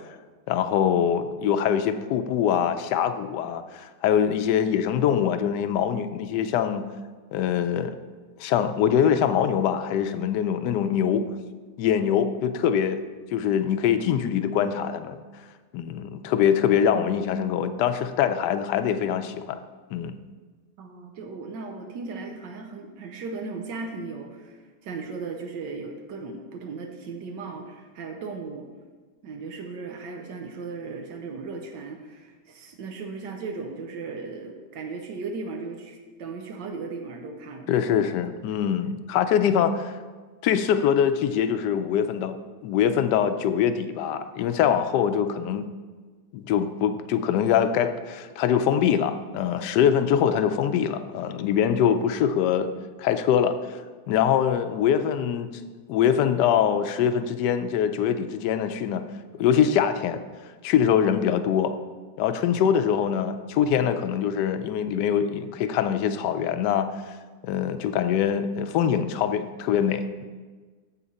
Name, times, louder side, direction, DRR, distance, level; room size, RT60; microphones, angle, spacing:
voice 1, 0.5-6.9 7.3-8.0 8.4-11.2 11.8-13.0 13.3-15.2 15.7-19.6 19.9-20.2 37.7-40.0 40.4-45.7 46.3-52.7 53.0-53.8 54.1-55.6 55.9-59.0 59.3-60.2 60.6-61.7 62.2-67.2 67.4-70.2, left 8 dB, 75° left, 10 dB, 1.2 m, -23 dB
voice 2, 20.8-28.7 29.2-37.7, right 4 dB, 80° right, 3 dB, 1.4 m, -36 dB
8.5 x 7.4 x 4.1 m, 1.4 s
omnidirectional pair, 1.9 m